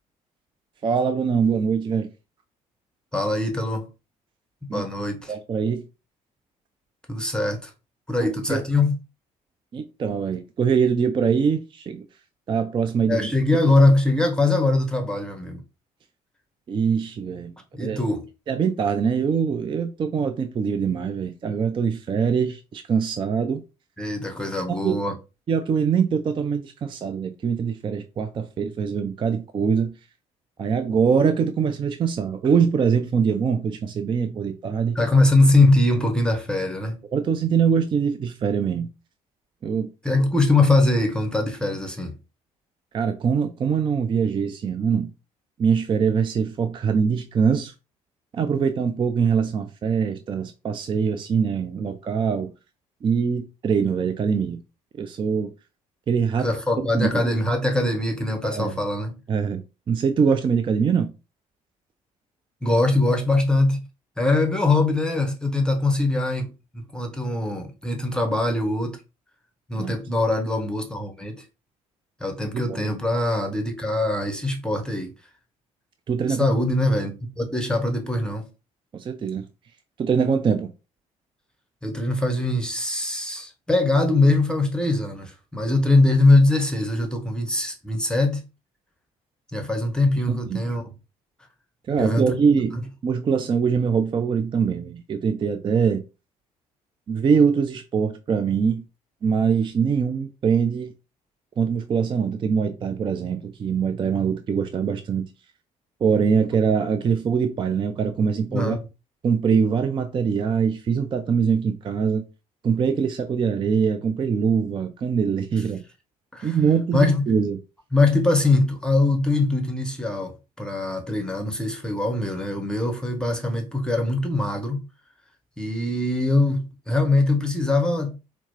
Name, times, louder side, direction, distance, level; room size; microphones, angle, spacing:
voice 1, 0.8-2.1 4.7-4.9 5.3-5.8 8.2-8.6 9.7-12.0 12.5-13.3 16.7-17.5 17.8-18.0 18.5-23.6 24.7-25.0 25.5-29.9 30.6-35.0 37.1-38.9 39.6-39.9 42.9-45.1 45.6-47.7 48.3-52.5 53.0-54.6 55.0-55.5 56.1-56.5 56.9-57.1 58.4-58.8 59.3-59.6 59.9-61.1 69.8-69.9 72.7-73.0 76.1-76.5 78.9-79.4 80.0-80.7 90.3-90.6 91.9-92.8 93.0-96.0 97.1-98.8 99.2-100.9 101.6-105.3 106.0-108.8 109.2-112.2 112.6-115.8 116.4-117.6, right 6 dB, 25° right, 0.4 m, -23 dB
voice 2, 3.1-3.9 4.7-5.3 7.1-7.7 8.1-8.9 13.1-15.6 17.7-18.2 24.0-25.1 34.9-37.0 40.0-42.2 56.4-59.2 62.6-63.9 64.2-69.0 69.7-71.4 72.2-75.1 76.3-78.5 81.8-88.4 89.5-90.9 92.0-92.4 92.7-92.8 108.5-108.8 116.3-116.6 116.9-117.2 117.9-124.8 125.6-128.4, left 2 dB, 5° left, 0.8 m, -22 dB
4.2 x 2.0 x 2.9 m
figure-of-eight pair, 50°, 18 cm